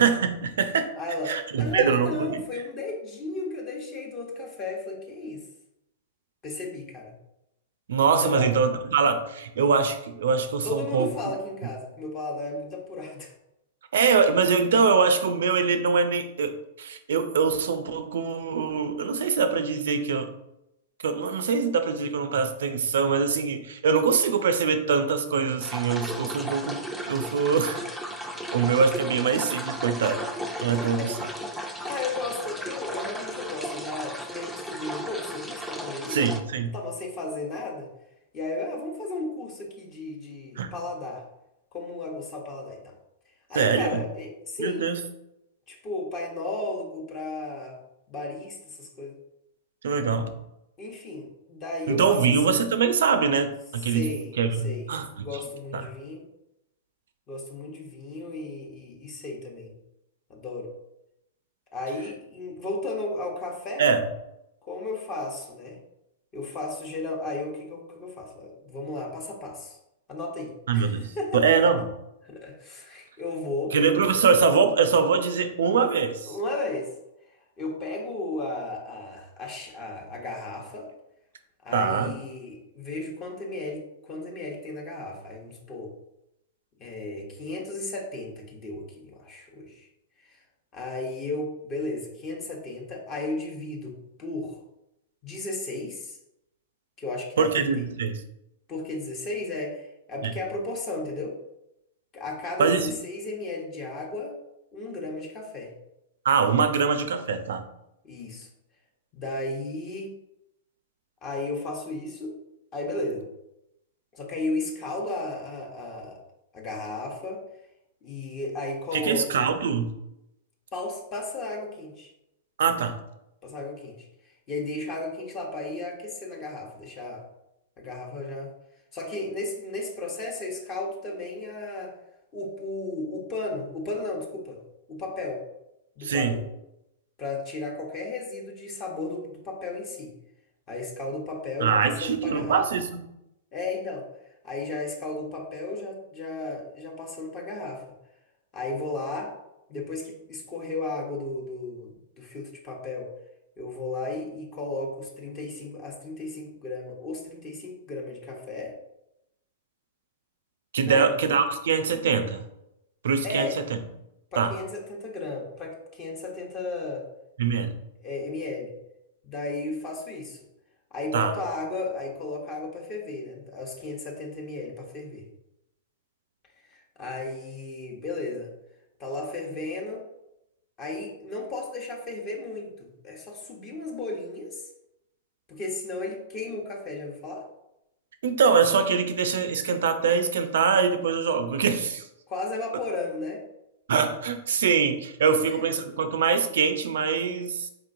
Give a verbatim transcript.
Aí ela, não, Pedro, não, não, foi um dedinho que eu deixei do outro café. Eu falei, que isso? Percebi, cara. nossa, mas então Então, fala, eu acho que eu acho que eu sou todo um mundo fala pouco. aqui em casa que meu paladar é muito apurado. É, mas eu, então eu acho que o meu ele não é nem eu, eu, eu sou um pouco, eu não sei se dá pra dizer que eu que eu não não sei se dá pra dizer que eu não presto atenção, mas assim, eu não consigo perceber tantas coisas assim, eu, eu sou um pouco, eu sou, o meu acho que é bem mais simples, coitado. Não é bem assim. Ah, eu gosto, eu, eu realmente eu gosto. Já meio que estudei um pouco sobre isso, como eu disse, Sim, eu sim. tava sem fazer nada. E aí, eu, ah, vamos fazer um curso aqui de, de paladar. Como aguçar o paladar e tal. Aí, cara, Sério? é, Meu sim, Deus, tipo, pra enólogo, pra barista, essas coisas. que legal. Enfim, daí eu Então fiz vinho você isso. também sabe, né? Aquele que é... Sei, sei. Ah, Gosto muito de tá. vinho. Gosto muito de vinho e, e, e sei também. Adoro. Aí, em- voltando ao, ao café, É, como eu faço, né? Eu faço geral. Aí, o que, que eu, o que que eu faço? Vamos lá, passo a passo. Anota aí. ai meu Deus. É, não. Eu vou, Querer professor, eu só vou, eu só vou dizer uma vez. uma vez, eu pego a, a, a, ch- a, a garrafa, Tá. aí vejo quanto ml, quantos ml tem na garrafa. Aí vamos supor, é quinhentos e setenta que deu aqui, eu acho, hoje. Aí eu, beleza, quinhentos e setenta. Aí eu divido por dezesseis, que eu acho que Por que daqui tem. dezesseis? Porque dezesseis é, é porque é a É. proporção, entendeu? A cada Faz esse. dezesseis ml de água, um grama de café. Ah, uma grama de café, tá. Isso. Daí, aí eu faço isso, aí beleza. Só que aí eu escaldo a, a, a, a garrafa e aí O que que é esse coloco, caldo? paus- passa água quente. Ah, tá. Passa água quente. E aí deixa a água quente lá para ir aquecer na garrafa, deixar a garrafa já. Só que nesse, nesse processo eu escaldo também a, o, o, o pano. O pano não, desculpa. O papel do pano. Sim. Para tirar qualquer resíduo de sabor do, do papel em si. Aí escaldo o papel já Ai, que passando chique, para eu não faço garrafa. isso. É, então. Aí já escaldo o papel já, já, já passando para garrafa. Aí vou lá, depois que escorreu a água do, do, do filtro de papel, eu vou lá e, e coloco os trinta e cinco as trinta e cinco gramas, os trinta e cinco gramas de café, Que dá, que né? dá uns quinhentos e setenta. Para os quinhentos e É, setenta. para Tá. quinhentos e setenta gramas, para quinhentos e setenta Primeiro. é, ml. Daí eu faço isso. Aí Tá. boto a água, aí coloco a água para ferver, né? Os quinhentos e setenta ml para ferver. Aí, beleza. Tá lá fervendo. Aí não posso deixar ferver muito. É só subir umas bolinhas, porque senão ele queima o café, já ouviu falar? Então, é só aquele que deixa esquentar até esquentar e depois eu jogo. Porque... Quase evaporando, né? Sim, eu fico pensando, quanto mais quente, mais.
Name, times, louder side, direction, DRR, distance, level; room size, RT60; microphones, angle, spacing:
voice 1, 0.0-0.9 1.3-2.4 7.9-11.1 13.9-20.3 21.0-26.8 27.1-27.9 28.5-30.2 30.6-31.1 36.1-36.7 40.6-40.7 43.5-44.0 44.6-45.0 49.8-50.3 51.9-54.1 54.4-55.3 55.7-55.8 63.8-64.0 70.7-71.8 73.7-76.4 81.7-82.1 97.4-98.2 100.2-100.3 102.6-102.9 106.2-107.6 118.9-119.9 122.6-123.0 136.0-136.3 141.6-143.0 160.7-162.4 163.0-163.8 164.4-164.5 167.4-167.8 171.1-171.3 188.2-192.1 193.9-197.7, right 6 dB, 70° right, 9 dB, 0.4 m, -23 dB
voice 2, 1.0-5.4 6.4-7.1 8.1-8.5 10.6-13.3 30.6-31.1 31.8-36.3 36.7-37.9 38.3-41.2 41.7-42.9 43.5-44.9 45.7-47.8 48.1-49.2 50.8-52.6 53.9-54.9 55.2-56.2 57.3-59.7 60.3-60.7 61.7-63.9 64.6-65.8 66.3-69.8 70.1-71.6 72.2-73.8 76.3-76.9 77.6-80.9 81.6-85.9 86.8-89.9 90.2-90.4 90.7-94.6 95.2-96.2 97.0-97.7 98.7-101.4 102.1-104.4 104.7-105.7 108.0-108.5 109.1-110.1 111.2-112.4 112.7-113.3 114.1-116.2 116.5-117.4 118.0-119.4 120.7-122.1 123.4-124.0 124.5-127.3 127.8-128.5 128.9-132.0 132.3-134.6 134.9-135.4 136.0-136.4 137.2-140.1 140.7-142.6 143.5-144.1 144.4-147.8 148.5-149.4 149.7-153.1 153.6-158.7 160.8-161.1 163.2-163.6 164.3-167.1 168.0-168.7 169.2-170.5 170.9-175.3 176.7-178.5 179.0-180.0 180.8-184.7 185.5-187.5 192.3-193.4 195.3-195.6, left 2 dB, 35° left, 0 dB, 0.8 m, -34 dB
sound 1, 25.6-36.4, equal, ahead, 0.4 m, -35 dB
4.5 x 3.0 x 2.6 m, 0.86 s
hypercardioid pair, 105°, 0 cm